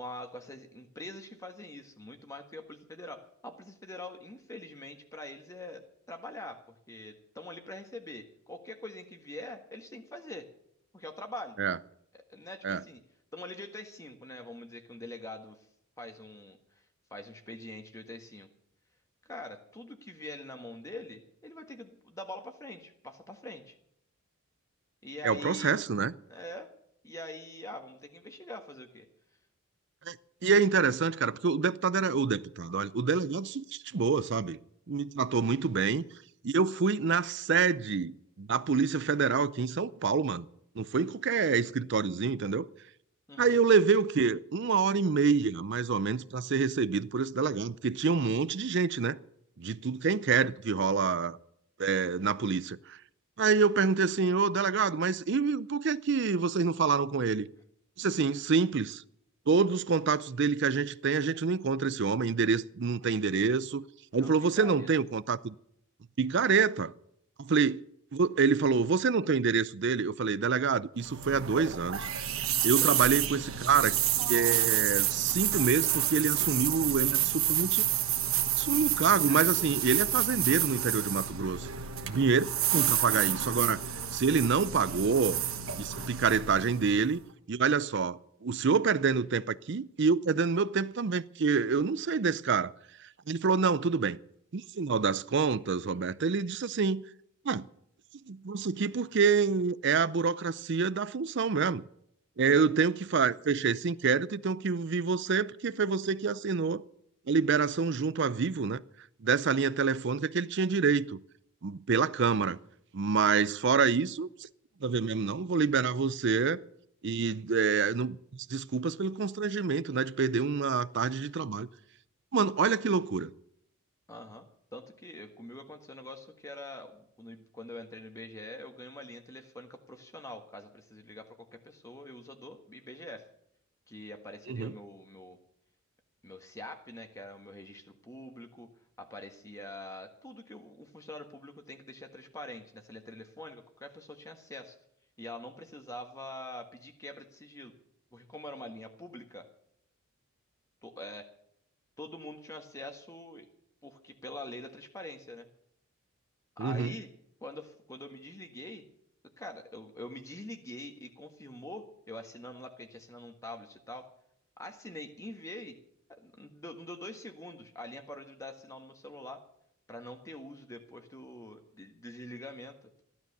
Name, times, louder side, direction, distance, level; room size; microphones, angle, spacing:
voice 1, 0.0-10.5 10.9-11.6 12.1-13.0 13.3-15.7 16.0-16.6 17.1-18.5 19.2-23.8 25.0-25.8 26.3-26.7 27.0-29.1 43.3-43.6 64.1-64.3 64.6-64.9 102.4-102.6 124.1-133.2 133.9-135.4 136.2-138.7 139.0-144.8 145.2-147.7 148.1-149.5 150.8-151.3 152.0-153.5 153.8-155.5 156.6-157.1 157.4-158.8 159.4-164.1 164.6-165.8 166.1-169.4 169.9-172.9, left 1 dB, 15° left, 1.5 m, -45 dB
voice 2, 25.2-26.1 30.1-30.2 30.4-34.6 34.9-36.0 36.4-40.5 40.8-42.7 43.4-49.2 49.6-51.4 51.8-53.0 53.4-57.5 58.0-59.0 59.5-63.8 64.1-65.5 66.2-66.9 67.4-67.8 68.1-72.1 72.6-74.0 74.3-77.9 78.6-81.7 82.1-83.8 84.1-85.4 85.8-87.2 87.5-92.7 93.0-94.2 94.5-97.0 97.4-97.7 98.3-101.8 102.4-106.8 107.3-108.8 109.2-111.2 111.6-112.6 112.9-114.5 114.8-116.6 117.0-121.7 122.3-123.3 134.5-134.7 156.6-156.9, right 5 dB, 55° right, 0.5 m, -27 dB
sound 1, 71.0-87.2, right 12 dB, 75° right, 1.3 m, -29 dB
15.5 x 11.5 x 6.7 m
head